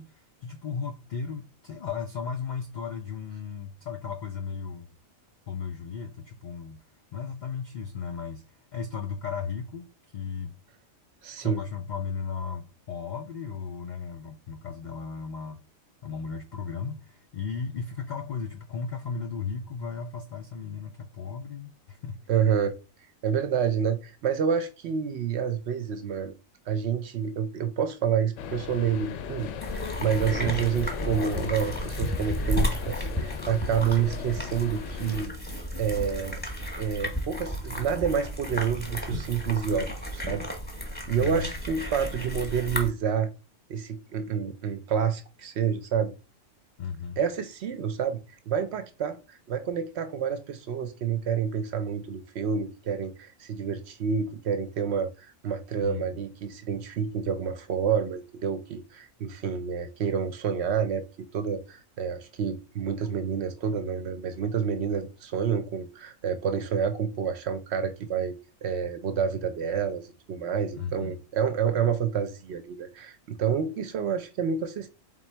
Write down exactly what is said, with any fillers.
de tipo um roteiro, sei lá, é só mais uma história de um, sabe aquela coisa meio Romeu e Julieta, tipo um, não é exatamente isso, né, mas é a história do cara rico que se Sim. apaixona por uma menina pobre, ou, né, no, no caso dela é uma, é uma mulher de programa, e, e fica aquela coisa, tipo, como que a família do rico vai afastar essa menina que é pobre? Aham. É verdade, né? Mas eu acho que às vezes, mano, a gente. Eu, eu posso falar isso porque eu sou leigo de tudo, mas às vezes a gente, como, né, as pessoas como críticas, acabam esquecendo que é, é, poucas, nada é mais poderoso do que o simples e óbvio, sabe? E eu acho que o fato de modernizar esse um, um- um clássico que seja, sabe? Uhum, É acessível, sabe? Vai impactar, vai conectar com várias pessoas que não querem pensar muito no filme, que querem se divertir, que querem ter uma, uma trama sim, ali, que se identifiquem de alguma forma, entendeu? Que, enfim, é, queiram sonhar, né? Porque toda, é, acho que muitas meninas, todas não, né? Mas muitas meninas sonham com, é, podem sonhar com, pô, achar um cara que vai, é, mudar a vida delas e tudo mais. Então, uhum, é, um- é um- é uma fantasia ali, né? Então, isso eu acho que é muito acessível.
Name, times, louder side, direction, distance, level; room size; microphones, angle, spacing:
voice 1, 0.0-4.9 5.5-6.8 7.1-10.5 11.4-15.6 16.0-22.2 41.2-41.6 46.8-47.2 55.8-56.0 70.8-71.2, left 6 dB, 85° left, 0.4 m, -35 dB
voice 2, 11.2-11.6 22.3-22.7 23.2-26.3 26.7-35.3 35.8-36.4 36.8-40.5 40.8-43.3 43.7-46.1 47.2-61.0 61.3-74.9, right 7 dB, 65° right, 0.7 m, -28 dB
sound 1, 28.4-35.3, left 7 dB, 70° left, 0.8 m, -37 dB
sound 2, 29.6-42.9, equal, 10° left, 0.8 m, -33 dB
3.8 x 3.0 x 4.3 m
omnidirectional pair, 1.4 m